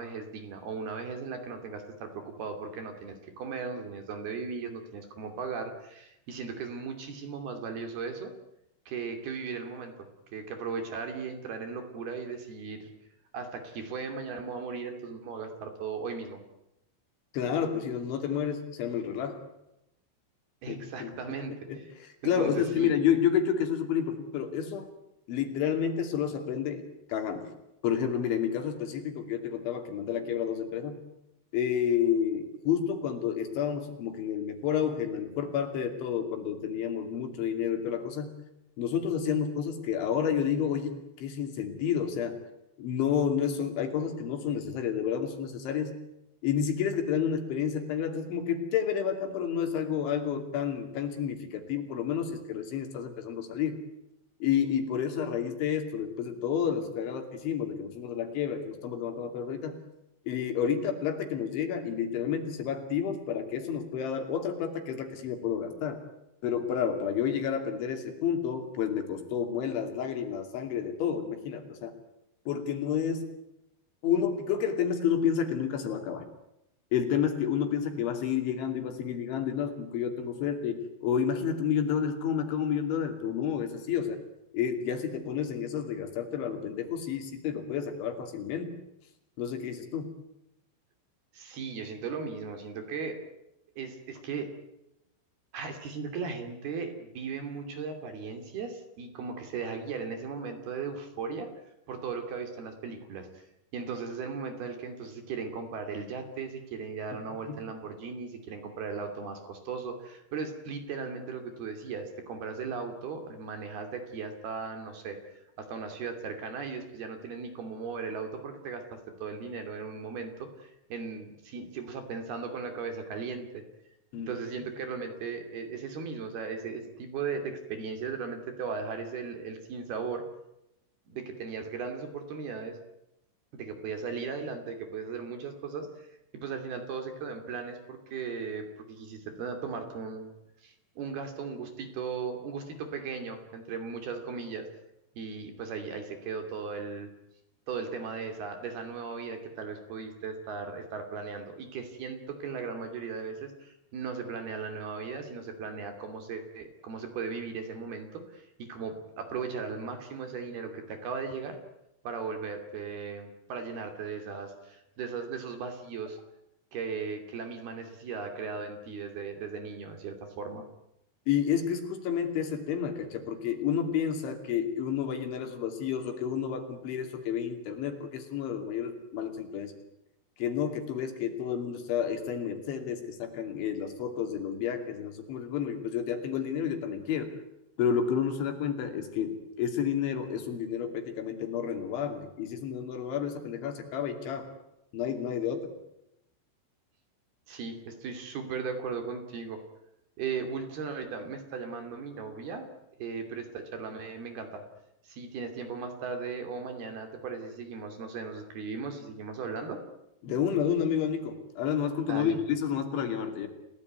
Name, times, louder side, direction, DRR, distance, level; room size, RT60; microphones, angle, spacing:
voice 1, 0.0-8.3 8.9-12.9 13.3-16.4 20.6-21.9 22.2-22.9 91.3-93.2 93.8-94.5 95.5-101.5 101.9-103.5 103.7-123.6 124.2-130.2 131.1-132.8 133.5-136.1 136.3-140.3 140.6-144.7 145.2-147.1 147.7-161.6 162.0-166.2 166.7-170.6 197.5-199.6 200.2-202.7 203.0-204.6 205.0-209.8 212.1-212.4, right 5 dB, 55° right, 6 dB, 4.3 m, -37 dB
voice 2, 17.3-19.4 20.7-21.2 21.5-24.9 25.3-26.8 27.1-27.5 27.8-31.0 31.5-38.4 38.8-42.4 42.8-46.0 46.4-53.8 54.4-59.8 60.3-66.0 66.4-71.9 72.5-73.3 74.0-76.3 76.9-84.2 84.5-88.8 89.4-90.2 107.5-107.6 124.1-124.3 171.3-179.7 180.4-187.3 187.8-194.5 194.9-195.7 210.2-213.5, left 8 dB, 70° left, 6 dB, 4.9 m, -30 dB
29.5 x 17.5 x 9.4 m, 0.85 s
omnidirectional pair, 5.8 m